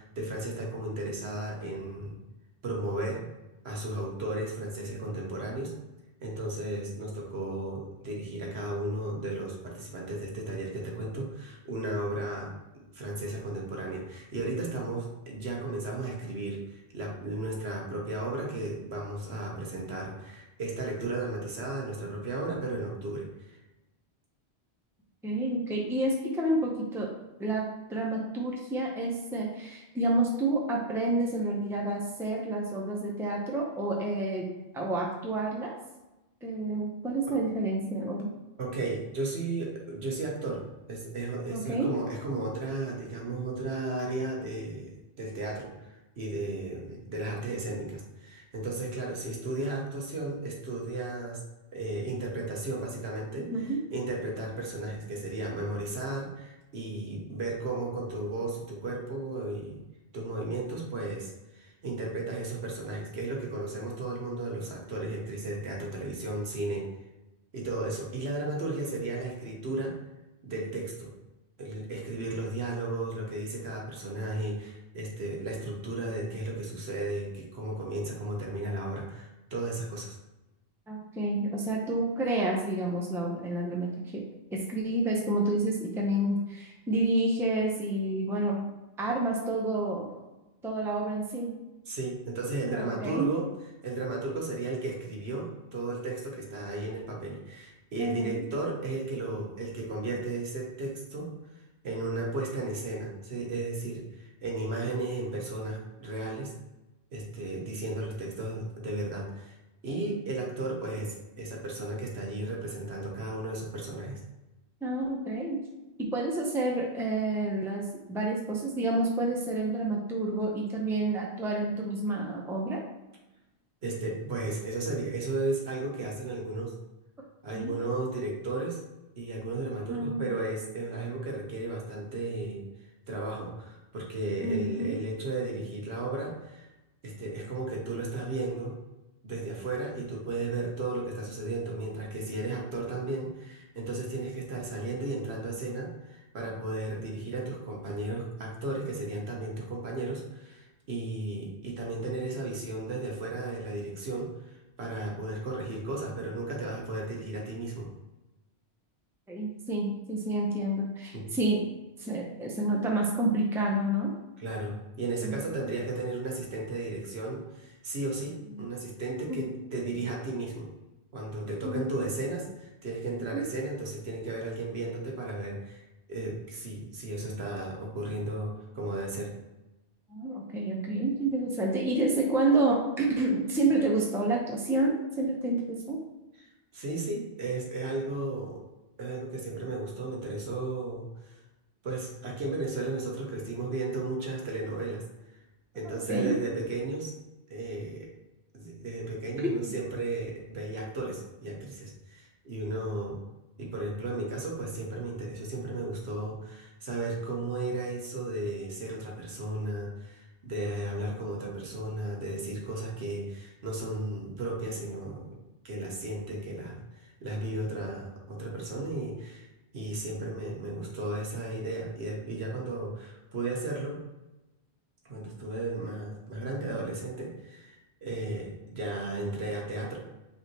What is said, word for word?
de Francia está como interesada en promover a sus autores franceses contemporáneos. Entonces nos tocó dirigir a cada uno de los participantes de este taller que te cuento una obra francesa contemporánea. Y ahorita estamos, ya comenzamos a escribir la, nuestra propia obra, que vamos a presentar esta lectura dramatizada de nuestra propia obra, pero en octubre. Okay, okay. Y explícame un poquito, la dramaturgia es, eh, digamos, tú aprendes en realidad a hacer las obras de teatro o, eh, o actuarlas. Eh, ¿Cuál es la diferencia? Ok, yo soy, yo soy actor, es, es, es, okay. como, es como otra, digamos, otra área de, del teatro y de, de las artes escénicas. Entonces, claro, si estudias actuación, estudias eh, interpretación, básicamente, uh-huh. interpretar personajes, que sería memorizar y ver cómo con tu voz y tu cuerpo y tus movimientos, pues, interpretas esos personajes, que es lo que conocemos todo el mundo de los actores, actrices de teatro, televisión, cine y todo eso. Y la dramaturgia sería la escritura del texto, el escribir los diálogos, lo que dice cada personaje, este, la estructura de qué es lo que sucede, qué, cómo comienza, cómo termina la obra, todas esas cosas. Ok, o sea, tú creas, digamos, la obra en la dramaturgia, escribes, como tú dices, y también diriges y, bueno, armas todo, toda la obra en sí. Sí, entonces el dramaturgo, el dramaturgo sería el que escribió todo el texto que está ahí en el papel. Y el director es el que, lo, el que convierte ese texto en una puesta en escena, ¿sí? Es decir, en imágenes, en personas reales, este, diciendo los textos de verdad. Y el actor, pues, esa persona que está allí representando cada uno de esos personajes. Ah, ok. Y puedes hacer eh, las varias cosas, digamos, puedes ser el dramaturgo y también actuar en tu misma obra. Este, pues eso, sería, eso es algo que hacen algunos, algunos directores y algunos dramaturgos, uh-huh. pero es, es algo que requiere bastante trabajo, porque uh-huh. el, el hecho de dirigir la obra este, es como que tú lo estás viendo desde afuera y tú puedes ver todo lo que está sucediendo, mientras que si eres actor también, entonces tienes que estar saliendo y entrando a escena para poder dirigir a tus compañeros actores, que serían también tus compañeros, y, y también tener esa visión desde afuera de la dirección para poder corregir cosas, pero nunca te vas a poder dirigir a ti mismo. Sí, sí, sí, entiendo. Sí, se, se nota más complicado, ¿no? Claro, y en ese caso tendrías que tener un asistente de dirección, sí o sí, un asistente que te dirija a ti mismo. Cuando te tocan tus escenas, tienes que entrar a escena, entonces tiene que haber alguien viéndote para ver eh, si, si eso está ocurriendo como debe ser. Ok, ok, interesante. ¿Y desde cuándo siempre te gustó la actuación? ¿Siempre te interesó? Sí, sí, es, es, algo, es algo que siempre me gustó, me interesó. Pues aquí en Venezuela nosotros crecimos viendo muchas telenovelas, entonces okay. desde pequeños, eh, desde pequeños uno siempre veía actores y actrices, y uno, y por ejemplo en mi caso pues siempre me interesó, siempre me gustó saber cómo era eso de ser otra persona, de hablar con otra persona, de decir cosas que no son propias sino que las siente, que la, las vive otra, otra persona, y Y siempre me, me gustó esa idea. Y, y ya cuando pude hacerlo, cuando estuve más, más grande, adolescente, eh, ya entré a teatro.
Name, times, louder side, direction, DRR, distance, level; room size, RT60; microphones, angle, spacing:
voice 1, 0.0-2.2 2.6-3.3 3.6-5.7 6.2-12.5 12.9-23.3 37.3-37.4 38.6-44.9 45.2-51.4 51.7-53.5 53.9-59.8 60.1-66.9 67.5-70.0 70.4-71.1 71.6-80.2 91.9-93.5 93.8-101.3 101.8-106.5 107.1-109.6 109.8-114.2 123.8-126.7 127.4-128.8 129.2-132.7 133.1-136.7 137.0-138.7 139.2-157.9 161.1-161.3 164.4-170.7 171.1-175.8 176.1-179.3 186.4-186.5 186.7-188.6 189.0-191.4 191.8-195.0 195.7-197.1 197.5-198.1 198.5-203.2 203.6-215.4 215.6-219.5 219.7-224.0 225.0-230.0, right 2 dB, 75° right, -1 dB, 1.2 m, -34 dB
voice 2, 25.2-27.1 27.4-34.5 34.7-35.7 36.4-38.3 41.5-42.0 53.5-53.8 80.9-84.2 84.5-88.6 89.0-90.1 90.6-91.6 92.7-93.3 98.0-98.4 114.8-115.6 116.0-122.8 127.5-127.7 129.9-130.3 134.4-135.0 159.3-161.6 162.0-164.1 165.2-165.4 168.5-168.6 169.3-169.5 171.6-171.9 173.3-173.4 180.1-186.0 195.8-196.3 199.6-199.7, right 2 dB, 5° right, -2 dB, 0.6 m, -29 dB
5.3 x 3.3 x 3.0 m, 1.0 s
omnidirectional pair, 1.1 m